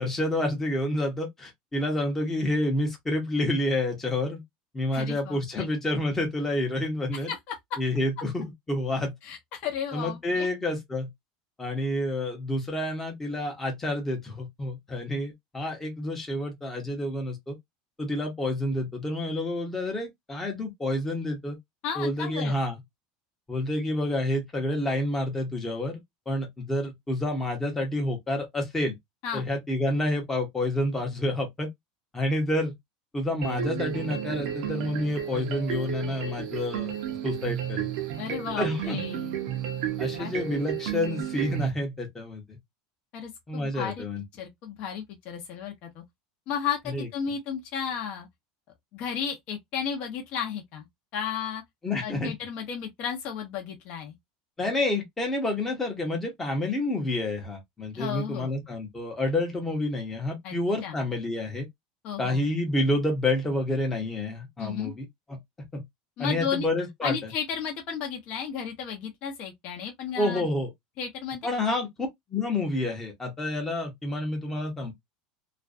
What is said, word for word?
हर्षद वारसी घेऊन जातो. तिला सांगतो, की "हे मी स्क्रिप्ट लिहिली आहे याच्यावर. मी अरे माझ्या पुढच्या बापरे! पिक्चरमध्ये तुला हिरोईन बनवेल. हे हे तू तू वाच." अरे तर मग ते बापरे! एक असतं. आणि अ, दुसरा आहे ना तिला आचार देतो आणि हा एक जो शेवटचा अजय देवगण असतो, तो तिला पॉइझन देतो. तर मग हे लोकं बोलतात, "अरे काय तू पॉइझन देतो?" तो हां, बोलतो, का की बरं? "हां." बोलतोय, की "बघा हे सगळे लाईन मारतायत तुझ्यावर, पण जर तुझा माझ्यासाठी होकार असेल, तर हां. ह्या तिघांना हे पॉ पॉइझन पाजूया आपण आणि जर तुझा माझ्यासाठी नकार असेल, तर मग मी हे पॉइझन घेऊन आहे ना माझं सुसाईड करेल." अरे तर मग बापरे! असे काय जे विलक्षण सीन आहेत त्याच्यामध्ये, खरंच खूप मजा भारी येते म्हणजे. पिक्चर, खूप भारी पिक्चर असेल बरं का तो. मग हा अरे कधी एकदम. तुम्ही तुमच्या अ, घरी एकट्याने बघितला आहे का? का अ, नाही. थिएटरमध्ये मित्रांसोबत बघितला आहे? नाही, नाही. एकट्याने बघण्यासारखं आहे. म्हणजे फॅमिली मूव्ही आहे हा. म्हणजे मी हो, हो. तुम्हाला सांगतो अडल्ट मूव्ही नाहीये हा. प्युअर अच्छा. फॅमिली आहे. हो, हो. काहीही बिलो द बेल्ट वगैरे नाहीये हा हं, मूव्ही. आणि मग याचे दोन्ही बरेच आणि पार्ट आहे. थिएटरमध्ये पण बघितलाय? घरी तर बघितलाच एकट्याने, पण हो, अ, हो, हो. थिएटरमध्ये? पण हा खूप जुना मूव्ही आहे. आता याला किमान मी तुम्हाला सांगतो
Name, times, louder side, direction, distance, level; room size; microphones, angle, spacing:
voice 1, 0.0-4.4 4.7-7.3 7.8-9.1 9.9-11.1 11.6-17.6 18.0-21.6 22.0-22.8 23.5-26.0 26.3-29.0 29.3-31.7 32.1-32.7 33.1-37.0 37.2-37.9 38.6-39.0 40.0-42.6 43.5-44.2 46.9-47.1 51.8-52.3 54.6-61.7 62.2-65.4 65.7-65.8 66.2-67.3 70.2-70.7 71.4-74.9, left 1 dB, 10° left, 0.8 m, -29 dB
voice 2, 4.9-5.7 7.1-7.8 9.2-10.5 21.8-22.6 29.2-29.5 38.2-39.4 40.2-40.3 43.1-44.1 44.4-46.0 46.5-48.3 48.9-50.8 51.1-51.6 52.0-54.1 57.9-58.5 60.4-60.5 60.8-61.0 62.0-62.4 64.6-64.9 66.2-66.7 67.0-70.4 71.0-71.5, left 7 dB, 40° left, 0.7 m, -33 dB
sound 1, 33.4-41.7, right 9 dB, 60° right, 0.7 m, -32 dB
2.5 x 2.2 x 2.4 m
supercardioid pair, 165°, 3 cm